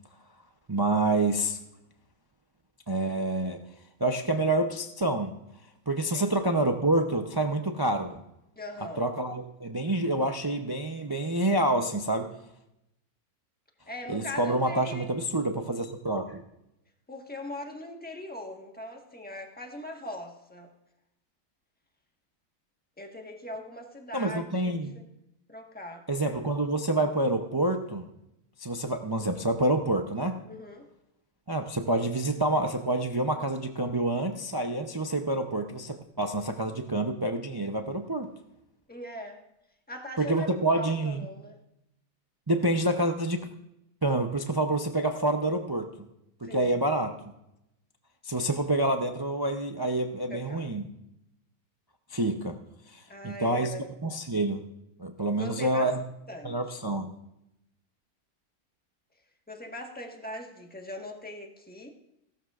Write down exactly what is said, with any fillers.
Mas é, eu acho que é a melhor opção. Porque se você trocar no aeroporto, sai muito caro. A Aham. troca lá é bem, eu achei bem, bem real, assim, sabe? É, no Eles caso cobram eu uma taxa muito teria, absurda para fazer essa troca. porque eu moro no interior, então assim, é quase uma roça. Eu teria que ir a alguma Não, mas não cidade tem. trocar. Exemplo, quando você vai para o aeroporto, se você vai, por exemplo, você vai para o aeroporto, né? Uhum. É, você pode visitar uma, você pode ver uma casa de câmbio antes, aí antes de você ir para o aeroporto, você passa nessa casa de câmbio, pega o dinheiro e vai para o aeroporto. E é. A taxa Porque não é você muito pode, alta, não, né? depende da casa de câmbio, por isso que eu falo para você pegar fora do aeroporto, porque aí é Sim, barato. Se você for pegar lá dentro, aí, aí é, é fica bem caro. ruim, fica. Então Ai, é isso que eu é. aconselho. Pelo menos é Gostei a melhor bastante. opção. Gostei bastante das dicas. Já anotei aqui.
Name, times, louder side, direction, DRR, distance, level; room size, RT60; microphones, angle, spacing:
voice 1, 0.7-1.6 2.9-3.6 4.0-5.4 5.9-8.2 9.0-12.3 14.1-16.4 24.1-25.0 26.1-28.1 28.6-30.4 31.5-38.3 40.2-41.2 42.5-43.5 44.0-45.9 46.4-47.3 48.2-50.9 52.1-52.6 52.9-53.7 54.0-54.6 55.0-56.1 56.4-57.1, right 1 dB, 35° right, 5 dB, 0.4 m, -27 dB
voice 2, 6.0-6.3 8.6-9.1 13.9-15.1 17.1-20.7 23.0-25.0 25.5-26.0 30.4-30.9 38.9-39.4 39.9-41.6 46.4-46.8 50.3-50.8 53.1-53.8 55.3-56.0 56.3-56.8 59.5-61.9, left 1 dB, 5° left, 2 dB, 1.3 m, -41 dB
17.5 x 13.0 x 2.5 m, 0.84 s
omnidirectional pair, 1.6 m